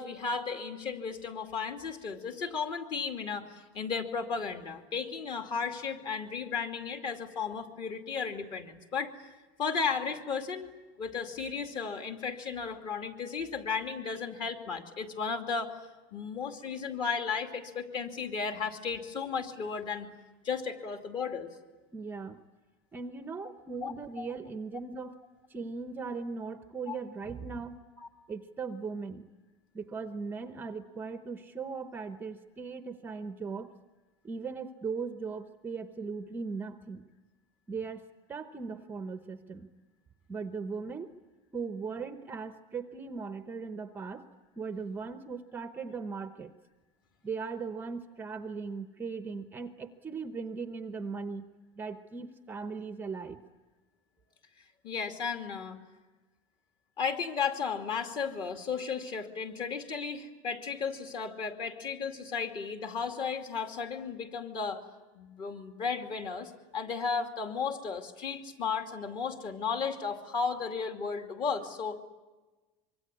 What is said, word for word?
we have the ancient wisdom of our ancestors. It's a common theme in, a, in their propaganda, taking a hardship and rebranding it as a form of purity or independence. But for the average person with a serious uh, infection or a chronic disease, the branding doesn't help much. It's one of the most reason why life expectancy there have stayed so much lower than just across the borders. Yeah. And you know who the real engines of change are in North Korea right now? It's the women. Because men are required to show up at their state assigned jobs, even if those jobs pay absolutely nothing. They are stuck in the formal system. But the women who weren't as strictly monitored in the past were the ones who started the markets. They are the ones traveling, trading, and actually bringing in the money that keeps families alive. Yes, and uh, I think that's a massive uh, social shift. In traditionally patriarchal, soci- pa- patriarchal society, the housewives have suddenly become the um, breadwinners, and they have the most uh, street smarts and the most uh, knowledge of how the real world works. So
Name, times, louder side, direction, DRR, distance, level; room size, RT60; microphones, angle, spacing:
voice 1, 0.0-9.1 9.6-10.7 11.0-15.7 16.1-20.1 20.4-21.5 23.8-24.3 26.9-27.0 28.0-28.1 54.8-55.8 57.0-64.8 65.1-72.0, left 5 dB, 35° left, 5 dB, 2.6 m, -34 dB
voice 2, 21.9-22.4 22.9-25.2 25.5-27.8 28.3-29.2 29.7-33.8 34.2-37.0 37.7-39.7 40.3-41.1 41.5-44.2 44.6-46.5 47.2-51.4 51.8-53.4, right 5 dB, 15° right, 9 dB, 0.9 m, -38 dB
25.0 x 24.0 x 9.7 m, 1.2 s
cardioid pair, 170°, 14 cm